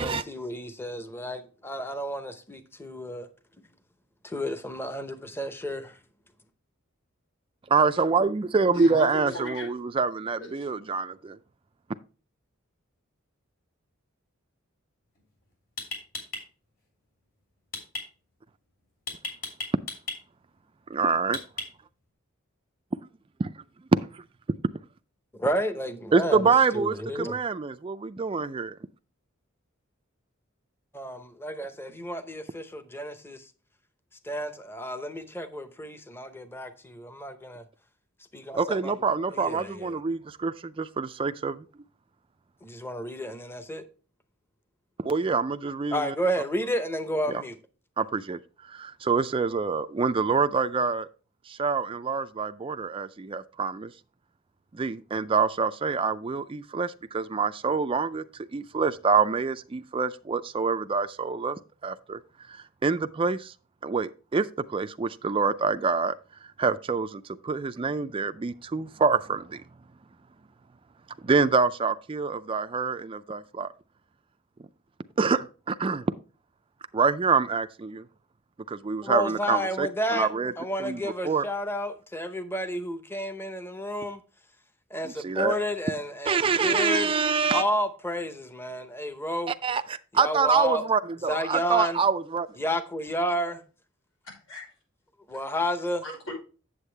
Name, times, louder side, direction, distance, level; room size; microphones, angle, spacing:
voice 1, 0.0-3.3 4.2-5.9 25.4-27.4 30.9-33.4 34.2-37.6 38.3-39.0 39.3-40.0 41.2-41.6 42.6-43.8 45.9-47.6 79.0-80.3 80.6-84.2 84.9-87.1 87.5-89.5 90.1-90.8 91.3-92.0 92.6-93.6 95.3-96.0, equal, 10° left, 0.8 m, -31 dB
voice 2, 7.7-11.4 20.9-21.4 23.4-23.5 26.1-28.7 38.6-41.6 45.0-46.1 47.3-47.4 48.0-48.4 48.7-51.1 51.5-53.9 54.7-58.2 58.5-62.2 62.8-63.5 63.8-66.1 66.6-69.6 71.2-73.7 75.2-76.0 76.9-78.0 78.7-80.5 80.8-81.5 85.0-85.5 86.3-87.6 89.5-92.5, right 5 dB, 25° right, 0.4 m, -26 dB
voice 3, 8.7-9.7 10.3-10.7 94.2-94.7 95.4-95.6 96.0-96.3, left 1 dB, 80° left, 5.3 m, -38 dB
sound 1, 15.2-15.3 15.8-16.4 17.7-18.0 19.1-20.2 21.3-21.9, left 3 dB, 45° left, 3.1 m, -34 dB
8.2 x 7.7 x 3.3 m
head